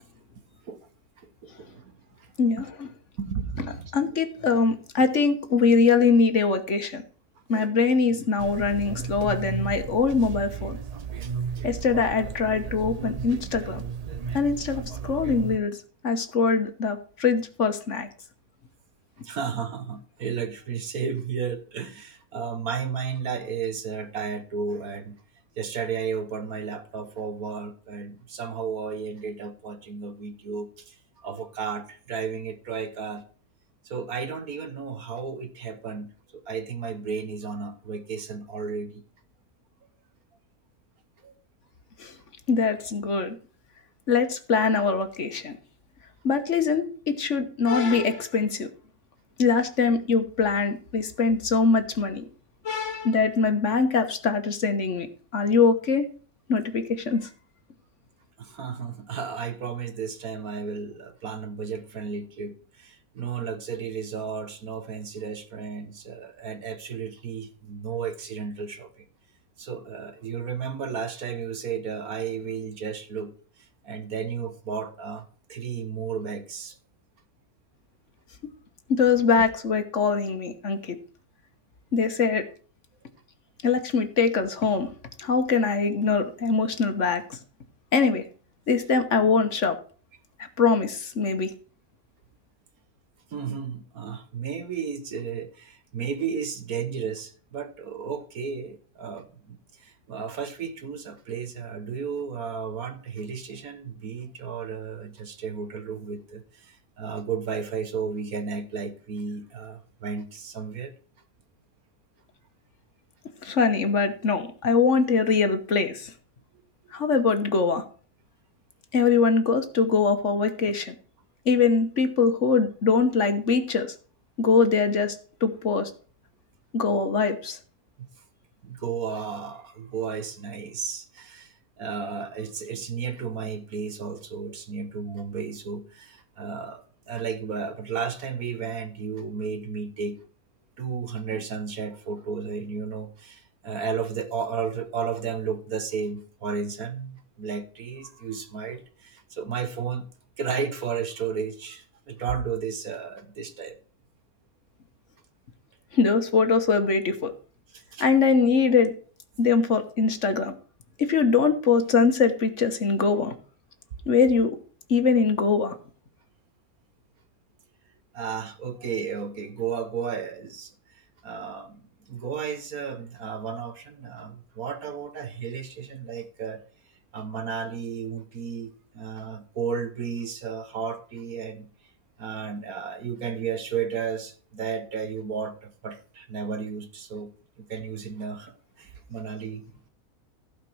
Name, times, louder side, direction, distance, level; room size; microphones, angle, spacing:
voice 1, 1.4-2.3 2.6-2.7 3.2-3.9 7.5-7.7 11.2-11.3 19.2-25.2 25.6-33.2 33.8-39.0 41.2-41.3 58.4-69.1 69.6-73.3 73.8-76.8 93.3-110.9 116.8-116.9 128.0-128.1 128.6-140.2 140.8-150.1 150.4-153.8 157.7-158.1 168.1-170.7 171.2-176.6 177.1-181.7 182.2-189.6, right 6 dB, 70° right, 1.7 m, -33 dB
voice 2, 2.4-2.9 3.9-7.0 7.5-10.8 11.6-13.8 14.3-15.8 16.0-18.1 42.0-42.1 42.5-43.3 44.1-45.5 46.2-48.7 49.4-52.2 52.6-55.1 55.3-56.1 56.5-57.2 78.9-80.9 81.9-82.4 83.6-84.9 85.2-87.2 87.9-88.2 88.7-89.8 90.6-91.5 113.4-116.1 116.9-117.8 118.9-120.9 121.5-123.9 124.4-125.2 125.4-125.9 126.7-127.6 155.9-157.3 158.0-158.9 159.4-160.5 161.0-163.3 164.1-164.5 164.9-165.8, left 5 dB, 55° left, 1.4 m, -22 dB
sound 1, 8.4-15.6, right 7 dB, 85° right, 0.3 m, -34 dB
15.5 x 5.2 x 6.1 m
omnidirectional pair, 1.6 m